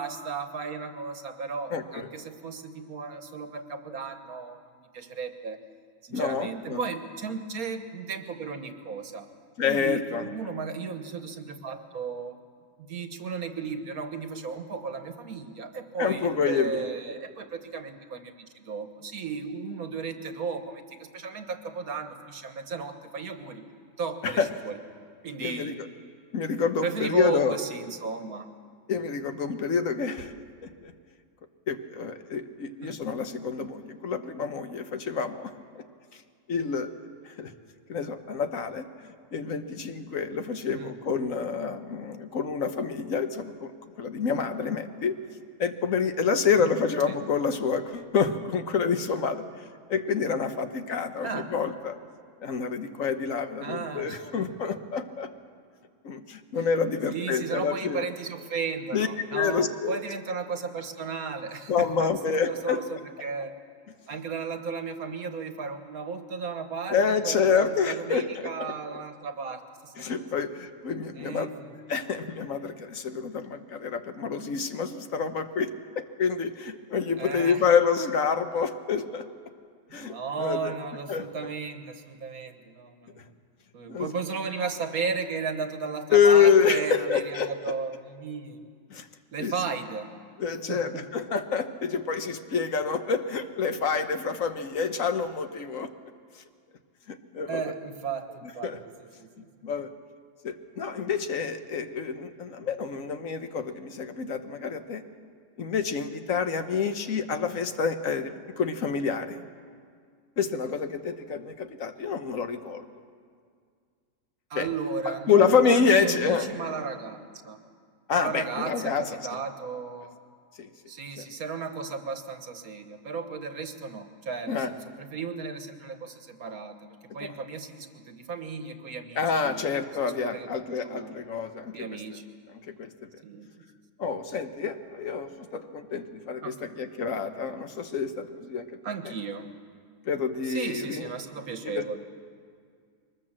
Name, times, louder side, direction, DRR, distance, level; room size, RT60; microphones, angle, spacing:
voice 1, 0.0-5.6 6.0-9.3 9.6-12.4 12.9-23.6 24.0-24.8 25.2-25.8 26.8-28.5 32.8-33.0 40.7-40.9 46.6-46.8 47.1-47.2 51.2-51.5 53.6-54.5 56.6-56.7 57.1-63.5 64.1-70.3 71.1-71.7 77.2-77.6 79.9-83.3 83.7-88.6 89.3-90.1 90.7-91.1 97.5-98.7 99.0-99.5 102.6-102.7 114.5-117.6 118.2-120.2 120.9-129.7 130.0-130.5 130.8-131.2 131.7-132.2 133.2-133.5 136.4-136.7 138.8-139.5 140.4-142.0, right 5 dB, 80° right, 7 dB, 1.8 m, -35 dB
voice 2, 1.7-2.1 6.1-6.8 9.6-10.2 16.0-16.9 24.2-24.5 25.4-25.9 26.3-27.6 28.9-30.3 30.6-30.9 31.7-35.8 36.5-36.9 37.2-37.5 37.9-38.9 39.3-45.2 45.6-49.4 49.9-52.0 52.4-55.3 56.0-58.1 58.9-60.0 61.7-62.8 66.9-68.7 70.0-71.5 71.9-79.3 79.9-80.8 81.1-81.3 83.9-84.1 86.1-87.7 88.9-89.1 89.4-89.5 90.4-95.9 97.1-97.6 98.6-98.8 99.6-99.9 100.4-105.0 105.6-109.5 110.4-112.9 114.5-114.7 115.0-116.5 118.1-119.4 120.6-120.7 121.2-121.3 124.5-124.7 129.2-132.0 132.7-133.1 134.0-138.8 140.0-141.1 141.6-142.0, left 6 dB, 65° left, 8 dB, 1.4 m, -27 dB
22.5 x 20.0 x 7.5 m, 2.1 s
omnidirectional pair, 1.5 m